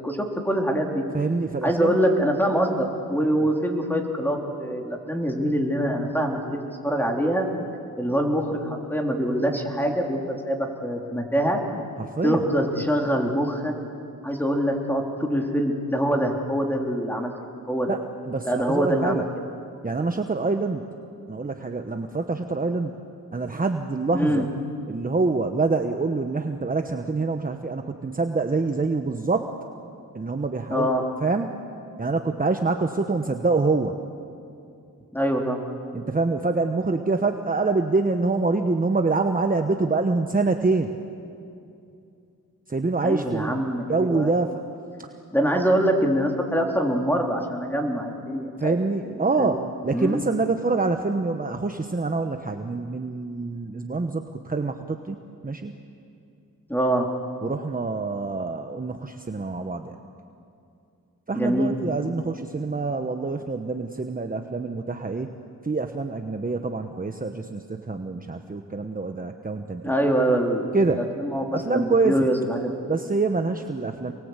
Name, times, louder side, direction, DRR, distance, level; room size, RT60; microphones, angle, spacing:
voice 1, 0.0-1.0 1.6-7.5 8.0-11.6 12.2-13.7 14.2-17.3 17.7-18.0 18.5-19.2 24.1-24.5 30.7-31.1 35.1-35.6 43.0-44.3 45.3-48.7 49.0-49.6 49.9-50.2 56.7-57.1 61.3-61.7 69.8-70.7 71.2-72.7, equal, 5° left, 1 dB, 3.8 m, -24 dB
voice 2, 1.1-2.0 12.0-12.4 17.9-19.3 19.8-20.8 21.3-23.0 23.3-24.5 24.9-29.5 30.1-31.6 32.0-33.9 35.9-40.9 42.7-44.6 45.0-45.1 48.6-55.2 55.4-55.7 57.4-60.0 61.3-65.3 65.6-69.9 70.7-71.1 71.5-72.1 72.9-74.1, right 3 dB, 25° right, 5 dB, 1.2 m, -26 dB
27.5 x 21.5 x 8.3 m, 2.5 s
cardioid pair, 75°, 34 cm